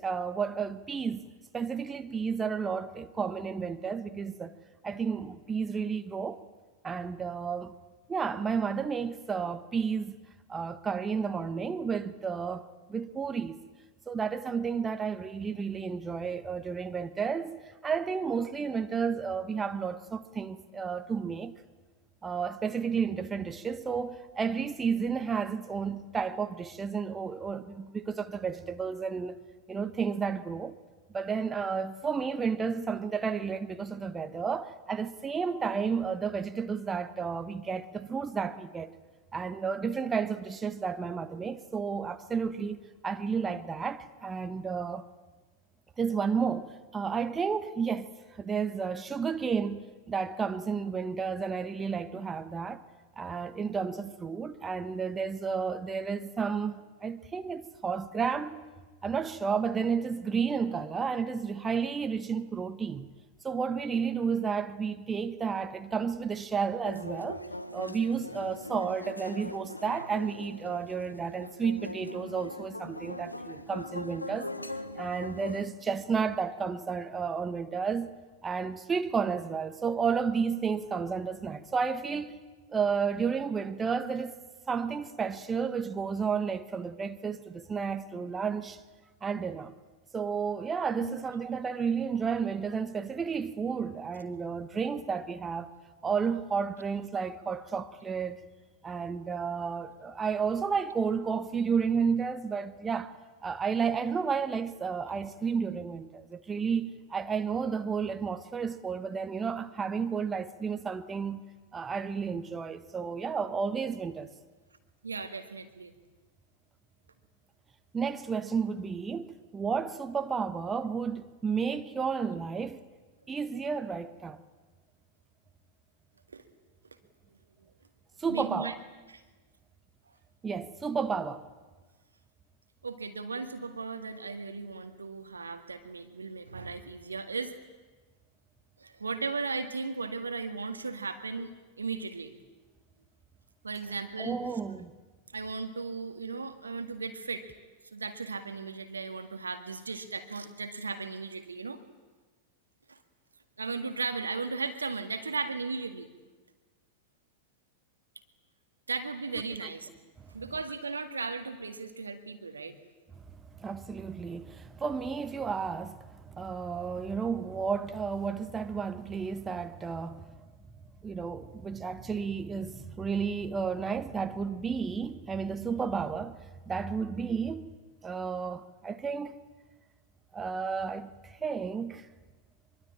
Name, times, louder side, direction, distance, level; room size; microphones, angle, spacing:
voice 1, 0.0-4.6 4.8-6.4 6.8-7.7 8.1-10.2 10.5-13.6 14.1-21.5 22.2-29.4 29.7-30.8 31.1-38.9 39.3-45.0 46.0-48.1 48.4-52.8 53.2-58.6 59.0-63.1 63.4-67.4 67.7-74.5 75.0-78.1 78.4-82.4 82.7-84.4 84.7-88.8 89.2-89.7 90.1-95.7 96.0-98.4 98.8-103.1 103.4-111.4 111.7-114.3 117.9-122.8 123.3-124.4 128.2-128.8 130.4-131.4 144.2-144.9 159.6-159.7 163.6-170.3 171.0-177.7 178.0-179.4 180.3-182.1, right 6 dB, 15° right, 1.2 m, -32 dB
sound 1, 66.8-75.7, left 1 dB, 85° left, 1.2 m, -41 dB
voice 2, 115.0-115.9 126.3-126.4 128.3-128.7 129.1-129.2 132.8-137.5 138.8-142.3 143.6-144.4 145.3-147.5 147.9-151.8 152.9-153.0 153.6-156.1 158.9-159.9 160.3-162.8, right 4 dB, 75° right, 1.9 m, -36 dB
24.0 x 23.0 x 8.8 m
figure-of-eight pair, 90°, 0 cm